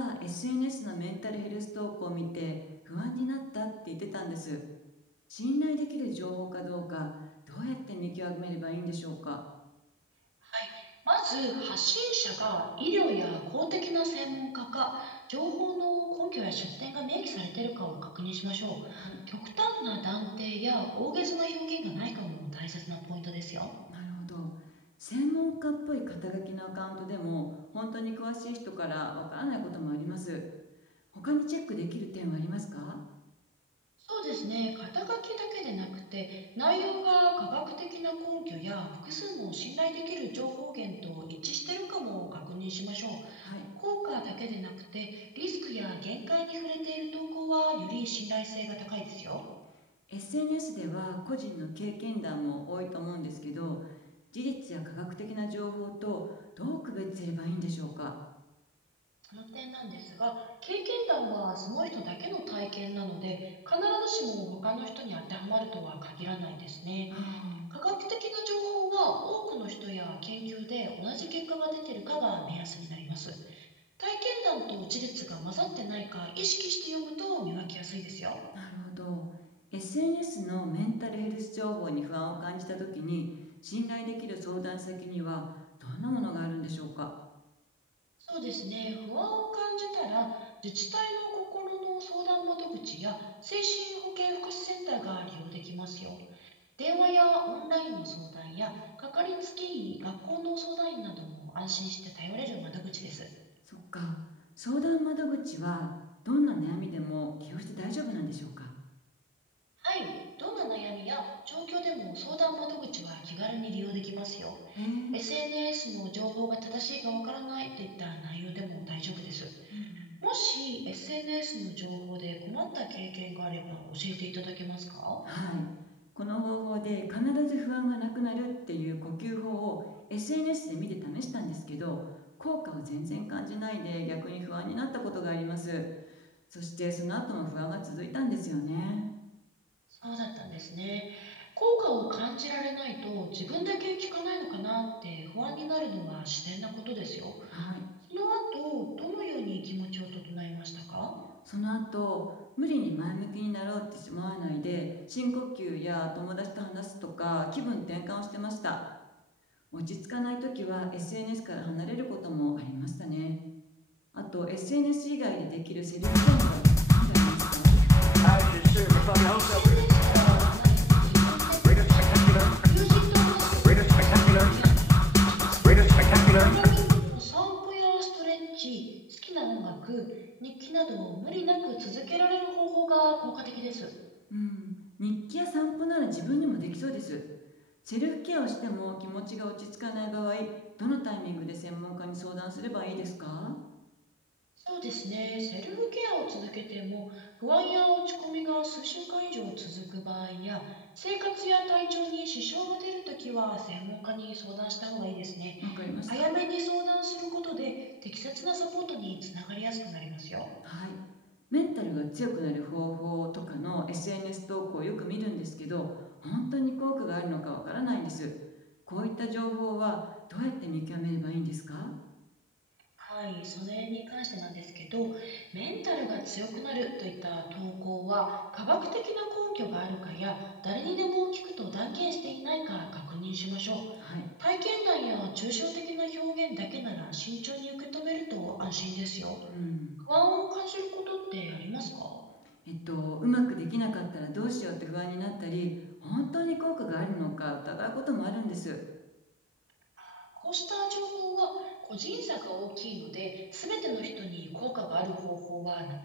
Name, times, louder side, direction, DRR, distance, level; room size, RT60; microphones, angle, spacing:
voice 1, 0.0-2.6 2.9-4.6 5.3-7.1 7.5-9.4 19.0-19.2 23.9-24.5 25.0-27.5 27.7-30.4 31.1-33.0 43.4-43.6 50.1-53.8 54.3-56.2 56.6-58.1 67.1-67.7 78.5-79.2 79.7-83.3 83.6-85.4 85.8-87.1 103.7-104.2 104.6-105.9 106.2-108.7 114.7-115.2 119.7-120.1 125.3-125.7 126.2-129.8 130.1-132.0 132.4-135.8 136.5-139.1 147.5-147.8 151.5-152.2 152.6-158.8 159.7-163.4 164.1-166.6 166.9-167.8 176.0-176.6 184.3-184.7 185.0-187.2 187.9-190.5 190.8-193.6 205.6-206.1 210.6-210.9 211.5-218.3 218.9-220.0 220.3-221.9 234.0-234.2 239.5-240.0 242.7-245.7 246.0-248.8, left 1 dB, 85° left, 3 dB, 4.7 m, -34 dB
voice 2, 10.4-23.7 34.1-43.5 43.8-49.4 59.3-67.4 67.7-73.7 74.0-78.4 88.3-96.5 96.8-103.2 109.8-110.1 110.4-114.9 115.1-119.8 120.2-125.2 140.0-147.7 148.1-151.1 168.8-169.1 169.3-176.1 176.4-178.8 179.1-183.9 194.7-210.5 223.0-234.1 234.4-239.4 240.1-242.2 250.0-255.9, right 2 dB, 85° right, 1 dB, 7.4 m, -33 dB
sound 1, 166.0-176.9, left 1 dB, 15° left, 1.6 m, -20 dB
29.5 x 19.5 x 7.8 m, 0.97 s
head